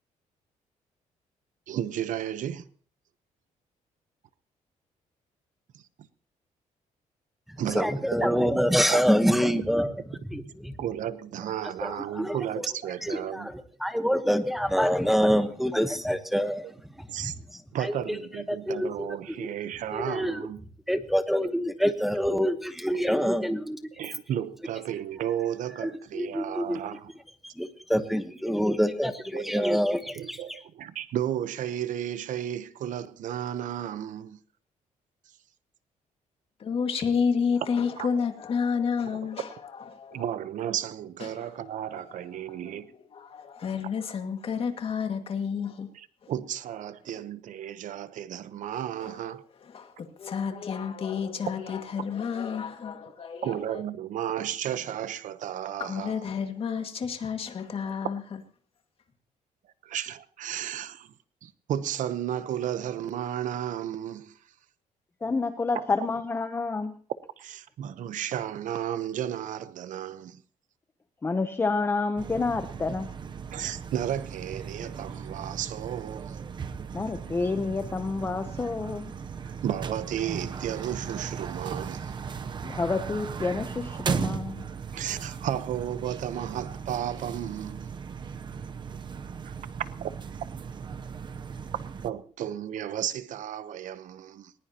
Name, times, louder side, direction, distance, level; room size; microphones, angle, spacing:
voice 1, 1.7-2.7 7.6-7.9 8.9-9.0 10.8-13.5 16.6-16.7 17.1-17.4 17.7-20.7 22.9-23.1 24.0-27.1 29.3-29.7 30.2-34.4 38.0-38.1 40.1-42.9 45.9-49.4 53.4-56.1 59.8-61.1 61.4-64.4 67.4-70.4 73.5-76.4 79.4-82.1 84.9-87.9 92.0-94.5, right 10 dB, 70° right, 0.9 m, -33 dB
voice 2, 7.7-9.9 10.3-10.7 11.8-12.7 13.0-16.6 17.0-17.3 17.8-18.2 18.5-19.5 19.9-20.4 20.9-23.9 25.8-26.8 27.6-30.6, equal, ahead, 1.1 m, -26 dB
voice 3, 36.6-40.3 41.2-45.9 46.2-46.3 49.0-49.2 49.6-53.8 55.8-58.2, left 6 dB, 45° left, 2.0 m, -31 dB
voice 4, 65.2-67.0 71.2-73.1 76.9-79.1 82.6-84.7, left 3 dB, 15° left, 0.8 m, -29 dB
sound 1, 72.2-92.1, right 6 dB, 35° right, 0.8 m, -37 dB
20.0 x 19.5 x 2.9 m
cardioid pair, 155°, 14 cm